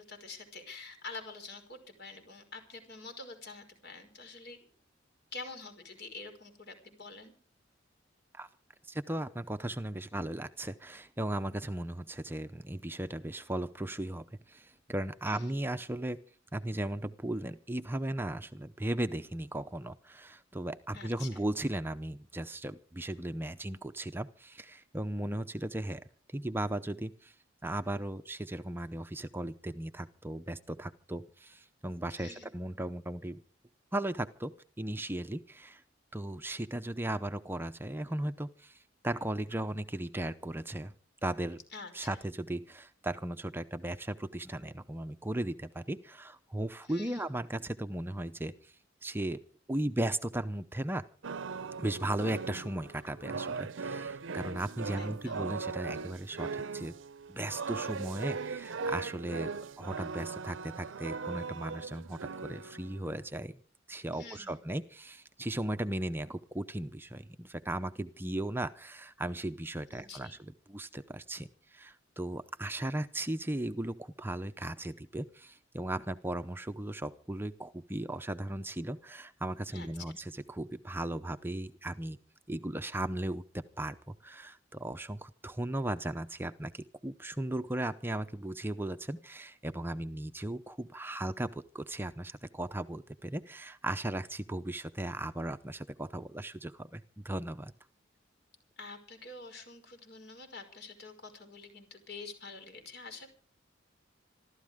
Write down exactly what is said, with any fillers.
তাদের সাথে আলাপ আলোচনা করতে পারেন এবং আপনি আপনার মতামত জানাতে পারেন। তো আসলে কেমন হবে যদি এরকম করে আপনি বলেন? সে তো আপনার কথা শুনে বেশ ভালোই লাগছে এবং আমার কাছে মনে হচ্ছে যে এই বিষয়টা বেশ ফলপ্রসূই হবে। কারণ হুম, আমি আসলে আপনি যেমনটা বললেন এভাবে না আসলে ভেবে দেখিনি কখনো। তবে আপনি যখন আচ্ছা। বলছিলেন আমি জাস্ট বিষয়গুলো ইমাজিন করছিলাম এবং মনে হচ্ছিল যে হ্যাঁ, ঠিকই বাবা যদি আবারও সে যেরকম আগে অফিসের কলিগদের নিয়ে থাকতো, ব্যস্ত থাকতো এবং বাসায় হুম, এসে তার মনটাও মোটামুটি ভালোই থাকতো ইনিশিয়ালি। তো সেটা যদি আবারও করা যায়, এখন হয়তো তার কলিগরা অনেকে রিটায়ার করেছে। তাদের আচ্ছা। সাথে যদি তার কোনো ছোট একটা ব্যবসা প্রতিষ্ঠানে এরকম আমি করে দিতে পারি, হোপফুলি হুম, আমার কাছে তো মনে হয় যে সে ওই ব্যস্ততার মধ্যে না বেশ ভালোই একটা সময় কাটাবে আসলে। কারণ আপনি যেমনটি একদম। বললেন সেটা একেবারে সঠিক যে ব্যস্ত সময়ে আসলে হঠাৎ ব্যস্ত থাকতে, থাকতে কোনো একটা মানুষ যখন হঠাৎ করে ফ্রি হয়ে যায়, সে হুম, অবসর নেয়, সেই সময়টা মেনে নেয়া খুব কঠিন বিষয়। ইনফ্যাক্ট আমাকে দিয়েও না আমি সেই বিষয়টা এখন জি। আসলে বুঝতে পারছি। তো আশা রাখছি যে এগুলো খুব ভালোই কাজে দিবে এবং আপনার পরামর্শগুলো সবগুলোই খুবই অসাধারণ ছিল। আমার কাছে মনে আচ্ছা। হচ্ছে যে খুবই ভালোভাবেই আমি এগুলো সামলে উঠতে পারবো। তো অসংখ্য ধন্যবাদ জানাচ্ছি আপনাকে। খুব সুন্দর করে আপনি আমাকে বুঝিয়ে বলেছেন এবং আমি নিজেও খুব হালকা বোধ করছি আপনার সাথে কথা বলতে পেরে। আশা রাখছি ভবিষ্যতে আবারও আপনার সাথে কথা বলার সুযোগ হবে। ধন্যবাদ। আপনাকেও অসংখ্য ধন্যবাদ। আপনার সাথেও কথা বলে কিন্তু বেশ ভালো লেগেছে। আশা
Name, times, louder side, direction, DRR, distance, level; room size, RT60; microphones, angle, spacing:
voice 1, 0.0-4.6 5.3-7.3 15.3-15.6 20.9-21.3 32.1-32.5 41.7-42.2 46.9-47.3 55.0-55.4 64.1-64.6 69.9-70.4 79.7-80.0 98.8-103.3, left 3 dB, 60° left, 7 dB, 5.2 m, -47 dB
voice 2, 8.8-16.2 16.5-26.0 26.3-27.3 27.6-33.4 33.9-35.8 36.1-40.9 41.2-41.6 41.9-48.7 49.0-49.4 49.7-51.0 51.8-57.0 57.3-59.5 59.8-63.6 63.9-70.4 70.7-82.2 82.5-97.7, right 1 dB, 10° right, 9 dB, 0.7 m, -37 dB
sound 1, 51.2-63.3, right 4 dB, 80° right, 0.7 m, -39 dB
26.5 x 13.0 x 3.6 m, 0.41 s
head